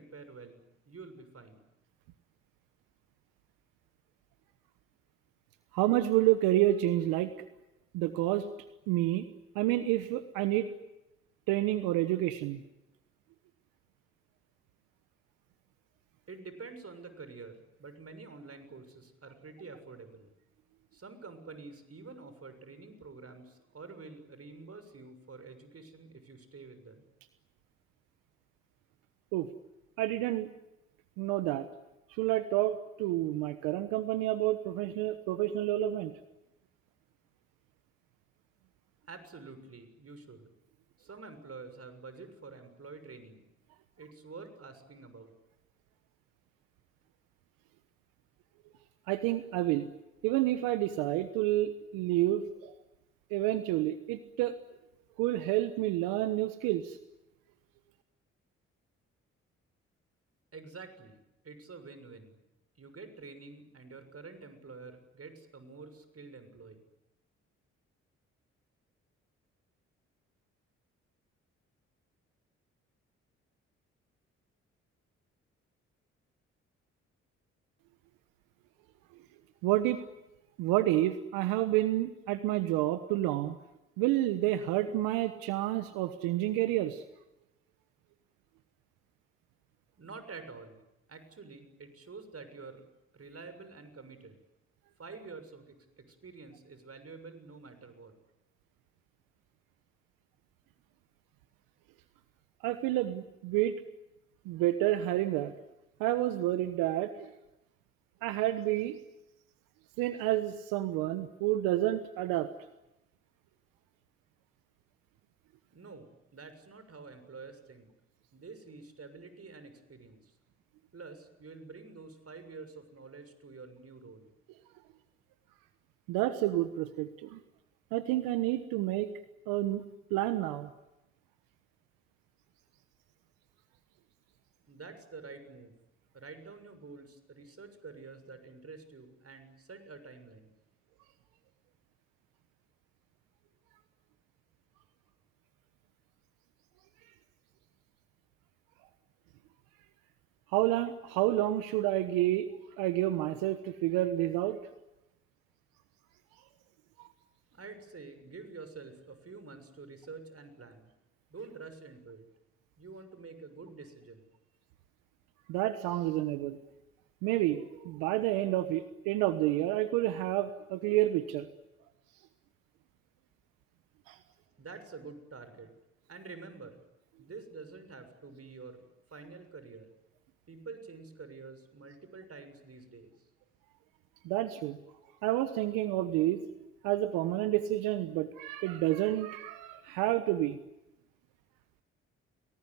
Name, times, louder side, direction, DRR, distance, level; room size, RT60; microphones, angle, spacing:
voice 1, 0.0-1.6 16.3-20.3 20.9-27.1 39.0-40.5 41.0-43.5 44.0-45.3 60.5-62.4 62.8-66.8 90.0-90.8 91.1-92.9 93.1-94.4 95.0-98.1 115.7-117.9 118.3-120.3 120.9-124.3 134.6-135.8 136.1-140.5 157.5-160.9 161.3-162.3 162.8-164.3 174.6-175.7 176.1-176.8 177.2-178.8 179.1-179.9 180.5-183.1, right 4 dB, 45° right, 11 dB, 6.8 m, -48 dB
voice 2, 5.7-7.3 7.9-8.5 8.9-9.2 9.5-10.7 11.5-12.6 29.3-29.5 30.0-30.5 31.2-31.7 32.1-36.1 49.1-49.9 50.2-52.7 53.3-54.6 55.2-57.0 79.6-80.0 80.6-83.6 84.0-87.0 102.6-103.8 104.4-105.5 106.0-107.3 108.2-109.0 110.0-112.5 126.1-127.4 127.9-129.1 129.5-129.8 130.1-130.7 150.5-152.5 152.8-154.6 157.0-157.1 165.5-166.6 167.2-171.5 174.1-174.2 184.2-184.8 185.2-186.4 186.8-190.6, right 15 dB, 85° right, 11 dB, 1.2 m, -29 dB
29.5 x 19.5 x 9.6 m, 0.95 s
hypercardioid pair, 50°, 33 cm